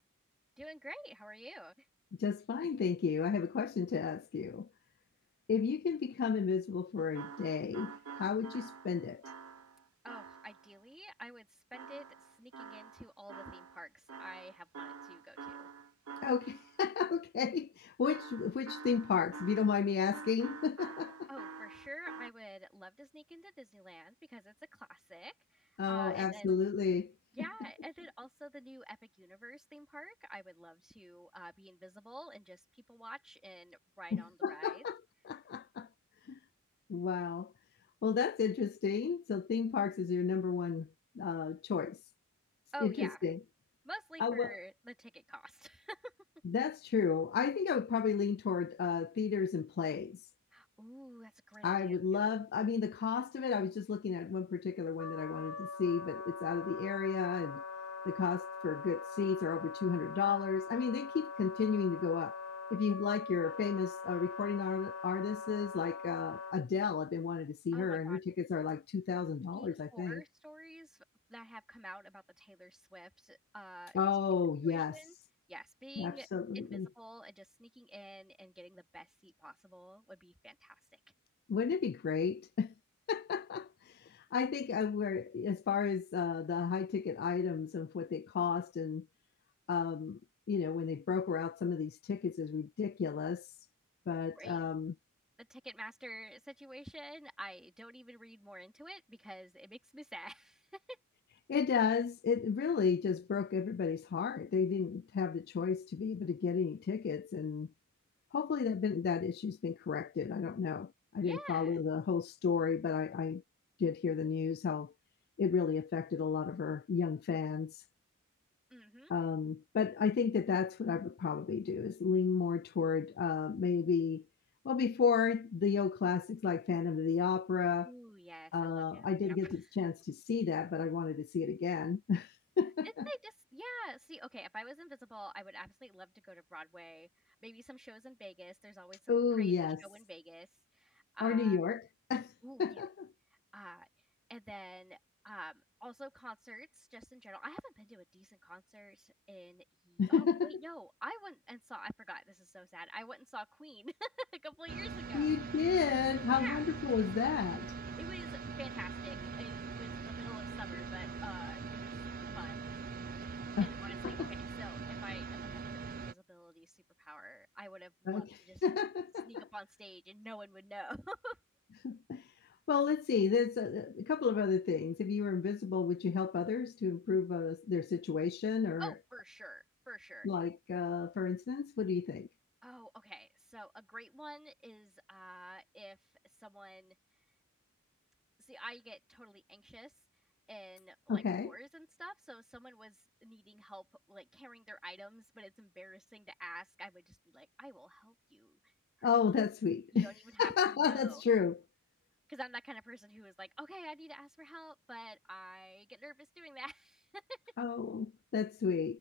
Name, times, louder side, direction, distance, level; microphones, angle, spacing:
voice 1, 0.6-1.9 10.0-12.1 12.4-15.7 21.3-26.6 27.3-34.8 42.7-43.2 43.8-46.1 50.5-52.3 60.2-60.4 67.7-68.2 69.5-71.0 71.3-74.0 74.6-75.1 75.5-76.3 76.5-81.0 94.4-94.6 95.4-101.0 111.2-111.8 118.7-119.1 127.8-129.6 132.8-139.5 139.8-140.5 140.7-141.6 142.4-142.8 143.5-143.9 144.3-145.0 145.2-155.3 156.3-156.6 158.0-162.6 163.6-166.7 167.0-168.6 169.2-171.4 178.8-180.3 182.6-186.0 186.4-186.9 188.5-189.9 190.5-193.0 193.2-198.7 199.0-199.1 199.9-201.2 202.3-207.4, equal, 5° right, 2.9 m, -49 dB
voice 2, 2.2-4.7 5.5-9.2 16.2-21.3 25.8-27.1 34.1-35.9 36.3-36.4 36.9-37.5 38.0-40.9 41.2-42.0 42.8-43.4 44.2-44.6 46.4-50.2 51.6-57.6 58.1-62.4 62.7-70.2 73.9-75.0 76.0-76.9 81.5-82.7 83.1-89.1 89.7-90.2 90.5-93.5 94.1-94.9 101.5-107.7 108.3-113.4 113.8-114.9 115.4-117.8 119.1-124.2 124.6-127.9 128.5-132.9 139.1-139.8 141.2-142.3 142.6-143.1 150.0-150.6 155.1-157.7 163.6-163.7 164.0-164.3 168.1-169.5 171.8-172.3 172.7-178.9 180.2-182.3 191.1-191.5 199.0-200.1 200.4-201.6 207.6-209.0, left 6 dB, 45° left, 0.3 m, -33 dB
sound 1, 7.0-10.7 11.7-13.8 14.1-16.8 18.0-22.3, right 5 dB, 85° right, 1.0 m, -48 dB
Wind instrument woodwind instrument, 55.0-66.6, left 5 dB, 90° left, 0.8 m, -43 dB
Fluorescent lightbulb hum buzz (Extended), 154.7-166.1, right 4 dB, 40° right, 0.5 m, -42 dB
head